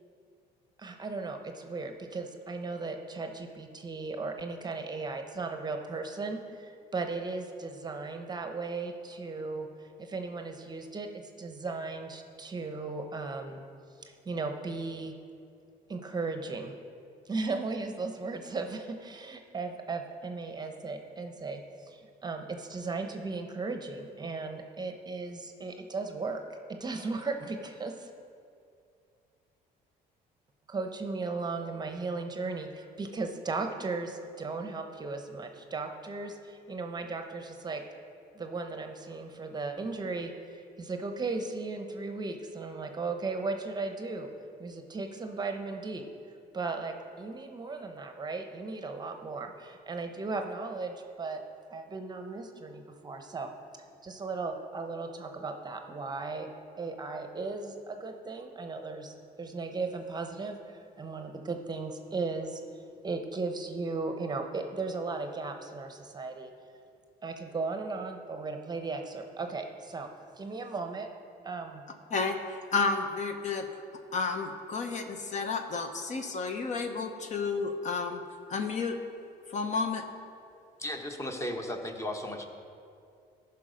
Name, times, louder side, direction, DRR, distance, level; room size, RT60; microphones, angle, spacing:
voice 1, 0.8-9.7 10.0-13.6 14.3-15.1 15.9-16.7 17.3-21.6 21.9-26.4 26.8-28.1 30.7-37.8 38.3-40.3 40.8-44.3 44.6-46.0 46.5-51.4 51.7-53.5 54.0-56.5 56.8-60.6 61.0-62.6 63.0-66.5 67.2-70.1 70.4-71.1 71.4-71.8, right 3 dB, 25° right, 5 dB, 0.8 m, -36 dB
voice 2, 72.1-73.7 74.1-78.2 78.5-79.0 79.5-80.0, left 4 dB, 45° left, 6 dB, 0.8 m, -31 dB
voice 3, 80.8-82.5, left 1 dB, 15° left, 4 dB, 1.0 m, -35 dB
13.0 x 5.7 x 5.1 m, 2.5 s
cardioid pair, 110°, 17 cm